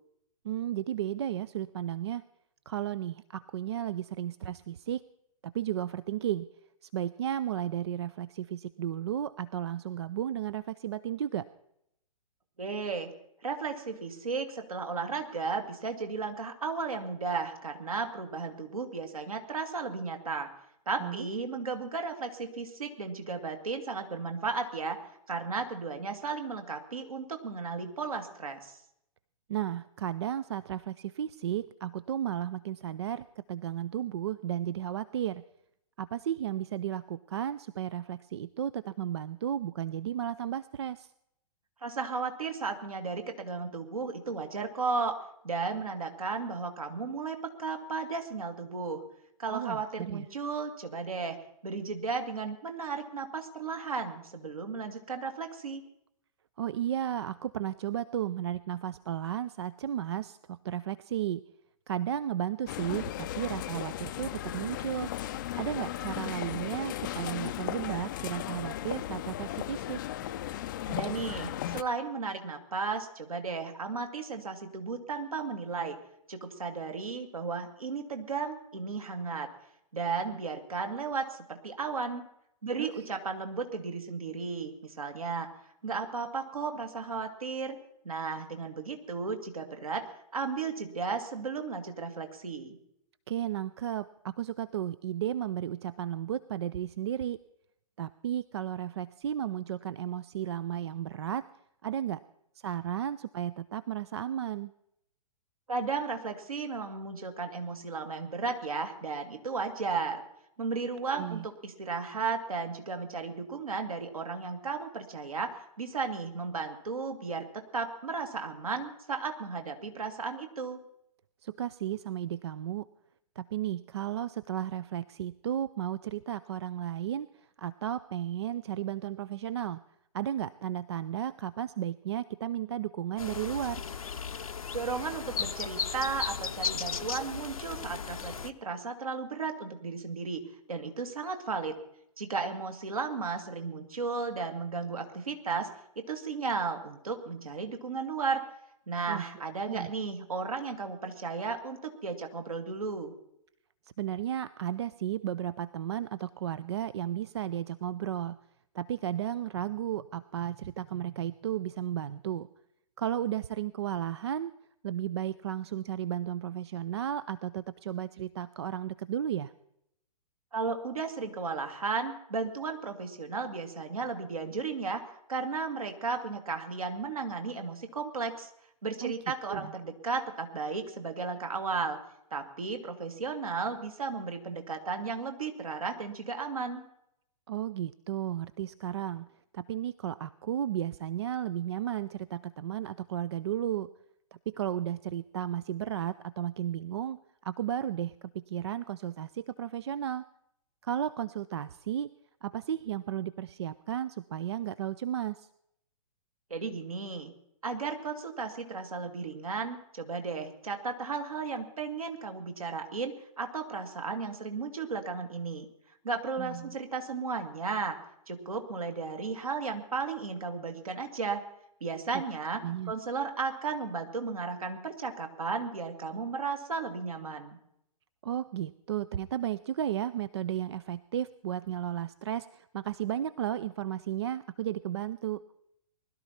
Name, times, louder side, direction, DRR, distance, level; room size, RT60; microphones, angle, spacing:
voice 1, 0.4-2.2 2.7-5.0 5.4-6.5 6.8-11.5 21.0-21.3 29.5-35.4 36.0-41.1 49.5-50.3 56.6-61.4 61.9-65.1 65.6-70.0 82.8-82.9 93.3-97.4 98.0-101.4 101.8-102.2 102.5-104.7 111.1-111.5 121.4-122.9 123.4-127.3 127.6-129.8 130.1-133.8 149.1-149.3 149.7-149.9 154.0-158.4 158.7-162.5 163.0-164.5 164.8-169.5 179.0-179.1 179.5-179.7 187.5-189.3 189.5-193.9 194.5-197.2 197.4-200.2 200.8-202.1 202.4-205.5 216.4-216.7 222.1-222.2 222.6-222.9 228.2-235.4, right 11 dB, 45° right, 17 dB, 0.4 m, -34 dB
voice 2, 12.6-13.1 13.4-20.5 20.9-25.0 25.3-28.7 41.8-45.2 45.4-49.0 49.4-55.8 70.8-76.0 76.3-79.5 79.9-82.2 82.6-85.5 85.8-87.8 88.0-92.8 105.7-110.2 110.6-120.8 134.7-141.8 142.2-145.7 146.0-148.4 148.9-153.1 170.5-175.0 175.3-178.5 178.8-182.0 182.3-186.8 206.5-207.3 207.6-215.7 216.0-218.0 218.3-221.4 221.8-227.6, right 4 dB, 65° right, 5 dB, 2.1 m, -34 dB
sound 1, 62.7-71.8, left 13 dB, 30° left, 0.5 m, -36 dB
sound 2, 133.2-138.5, left 6 dB, 65° left, 0.8 m, -36 dB
20.5 x 12.5 x 4.3 m, 0.77 s
figure-of-eight pair, 120°, 19 cm